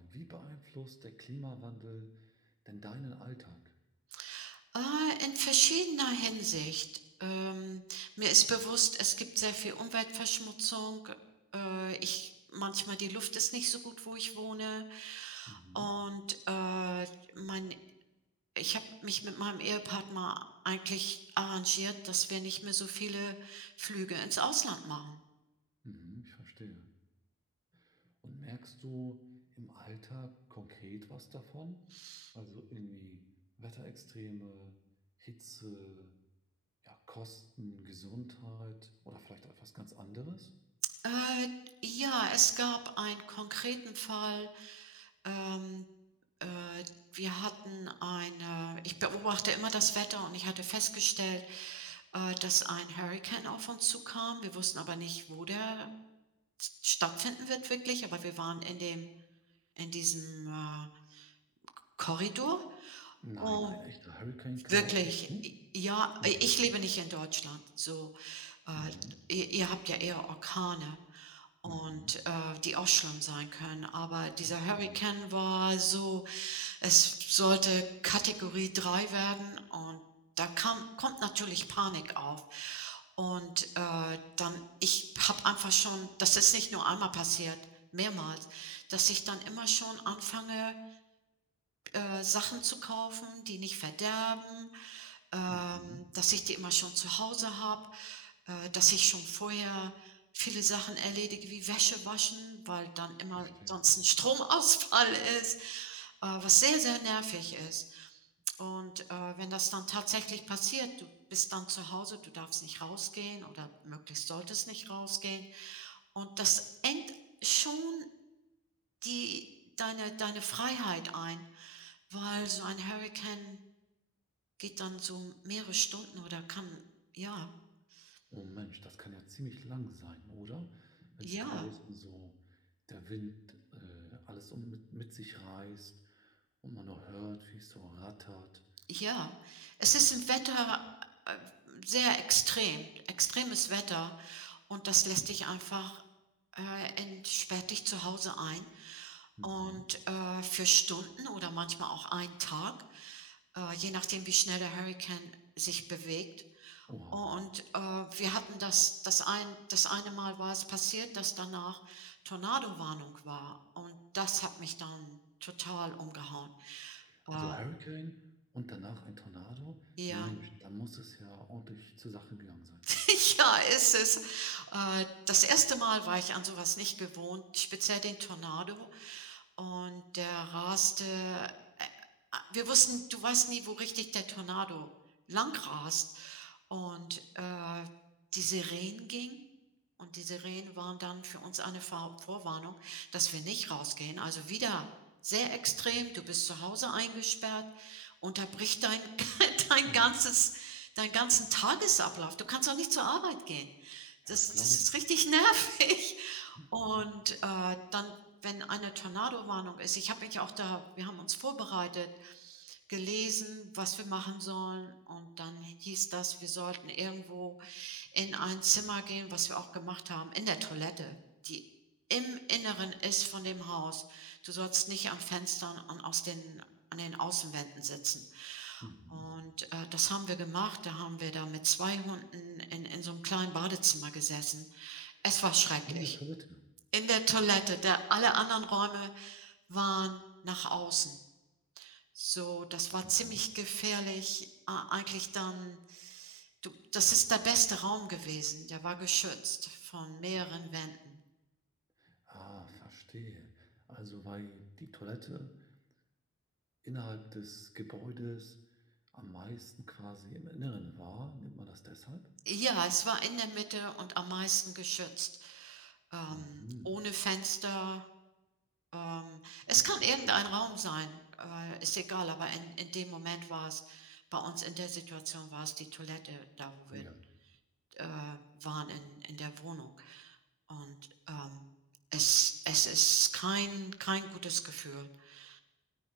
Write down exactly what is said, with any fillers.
Wie beeinflusst der Klimawandel denn deinen Alltag? Äh, in verschiedener Hinsicht. Ähm, mir ist bewusst, es gibt sehr viel Umweltverschmutzung. Äh, ich manchmal die Luft ist nicht so gut, wo ich wohne. Mhm. Und, äh, mein ich habe mich mit meinem Ehepartner eigentlich arrangiert, dass wir nicht mehr so viele Flüge ins Ausland machen. Mhm, ich verstehe. Und merkst du im Alltag konkret was davon? Also irgendwie Wetterextreme, Hitze, ja, Kosten, Gesundheit oder vielleicht etwas ganz anderes? Äh, ja, es gab einen konkreten Fall. Ähm, äh, wir hatten eine ich beobachte immer das Wetter und ich hatte festgestellt, äh, dass ein Hurrikan auf uns zukam. Wir wussten aber nicht, wo der stattfinden wird wirklich, aber wir waren in dem in diesem, äh, Korridor Nein, ein und echter Hurrikan kam auf euch wirklich, zu? i ja, ich Okay. lebe nicht in Deutschland, so, äh, Mhm. ihr ihr habt ja eher Orkane und, Mhm. äh, die auch schlimm sein können, aber dieser Natürlich. Hurrikan war so es sollte Kategorie drei werden und da kam kommt natürlich Panik auf. Und, äh, dann ich habe einfach schon das ist nicht nur einmal passiert, mehrmals, dass ich dann immer schon anfange, äh, Sachen zu kaufen, die nicht verderben, ähm, Mhm. dass ich die immer schon zu Hause habe, äh, dass ich schon vorher viele Sachen erledige wie Wäsche waschen, weil dann immer Verstehe. sonst 'n Stromausfall ist, äh, was sehr, sehr nervig ist. Und, äh, wenn das dann tatsächlich passiert, du bist dann zu Hause, du darfst nicht rausgehen oder möglichst solltest nicht rausgehen. Und das engt schon die deine deine Freiheit ein, weil so ein Hurrikan geht dann so mehrere Stunden oder kann ja, Oh Mensch, das kann ja ziemlich lang sein, oder? Wenn's ja, draußen so der Wind, äh, alles um mit mit sich reißt und man nur hört, wie es so rattert. ja. Es ist im Wetter, äh, sehr extrem extremes Wetter und das lässt dich einfach äh, entsperrt dich zu Hause ein Mhm. und, äh, für Stunden oder manchmal auch einen Tag, äh, je nachdem, wie schnell der Hurrikan sich bewegt. Oha. Und, äh, wir hatten das das ein das eine Mal war es passiert, dass danach Tornadowarnung war und das hat mich dann total umgehauen. Also Äh, Hurrikan und danach ein Tornado? ja. Mensch, da muss es ja ordentlich zur Sache gegangen sein. Ja, ist es. Äh, das erste Mal war ich an so was nicht gewohnt, speziell den Tornado und der raste äh, a wir wussten du weißt nie, wo richtig der Tornado lang rast und, äh, die Sirenen gingen und die Sirenen waren dann für uns eine Vor Vorwarnung, dass wir nicht rausgehen. Also wieder sehr extrem, du bist zu Hause eingesperrt, unterbricht dein dein Mhm. ganzes deinen ganzen Tagesablauf. Du kannst auch nicht zur Arbeit gehen. Das Das das glaube ist ich. richtig nervig. Und, äh, dann, wenn eine Tornadowarnung ist ich habe mich auch da wir haben uns vorbereitet, gelesen, was wir machen sollen und dann hieß das, wir sollten irgendwo in ein Zimmer gehen, was wir auch gemacht haben, in der Toilette, die im Inneren ist von dem Haus. Du sollst nicht an Fenstern und aus den an den Außenwänden sitzen. Mhm. Und, äh, das haben wir gemacht. Da haben wir da mit zwei Hunden in in so 'nem kleinen Badezimmer gesessen. Es war In der schrecklich. Toilette? In der Toilette, der alle anderen Räume waren nach außen. So, das war Mhm. ziemlich gefährlich, a eigentlich dann du das ist der beste Raum gewesen. Der war geschützt von mehreren Wänden. Ah, verstehe. Also, weil die Toilette innerhalb des Gebäudes am meisten quasi im Inneren war, nennt man das deshalb? Ja, es war in der Mitte und am meisten geschützt. Ähm, Mhm. ohne Fenster. Ähm, es kann irgendein Raum sein, äh, ist egal, aber in in dem Moment war es bei uns in der Situation war es die Toilette, da wo wir, Ja. äh, waren in in der Wohnung. Und, ähm, es es ist kein kein gutes Gefühl.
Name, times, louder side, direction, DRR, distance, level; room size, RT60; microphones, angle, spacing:
voice 1, 0.0-3.7 15.5-15.9 25.8-26.8 27.7-29.2 29.5-33.2 33.6-34.8 35.2-36.1 36.8-40.5 63.2-65.4 66.2-66.5 68.7-69.2 71.6-72.1 74.4-75.0 95.5-96.0 103.3-103.8 128.3-138.6 149.4-149.8 156.9-157.3 167.0-168.3 168.5-172.9 195.7-195.8 199.9-200.1 204.2-205.0 206.5-207.0 228.8-229.3 235.1-235.2 235.9-236.6 243.0-243.4 250.2-250.3 252.0-255.8 256.8-258.6 259.1-262.2 266.3-266.9 270.0-270.4 276.9-277.2, right 1 dB, 15° right, 8 dB, 1.3 m, -48 dB
voice 2, 4.1-6.9 7.2-11.1 11.5-17.7 18.6-20.4 20.6-25.2 31.9-32.3 41.0-41.5 41.8-45.8 46.4-46.8 47.1-55.9 56.6-59.1 59.8-61.3 62.0-63.1 63.4-63.7 64.7-65.3 65.7-68.9 69.3-80.0 80.4-87.6 87.9-90.7 91.9-108.2 108.6-118.0 119.0-119.4 119.8-123.6 124.6-126.8 127.1-127.5 127.9-128.2 131.2-131.7 138.9-140.8 141.3-142.9 143.2-146.0 146.5-155.3 155.6-156.2 156.6-156.9 157.1-167.6 170.0-170.3 172.9-181.5 181.8-181.9 182.3-184.9 185.3-187.9 188.3-189.4 190.0-194.8 195.2-208.1 208.4-221.2 221.4-221.6 222.1-226.6 226.9-228.8 229.1-236.2 236.9-241.2 241.8-251.2 262.5-268.1 268.9-277.0 277.9-280.4 280.7-281.0 281.3-281.7 282.1-285.6, right 7 dB, 75° right, 10 dB, 1.4 m, -34 dB
27.5 x 10.0 x 4.9 m, 0.96 s
head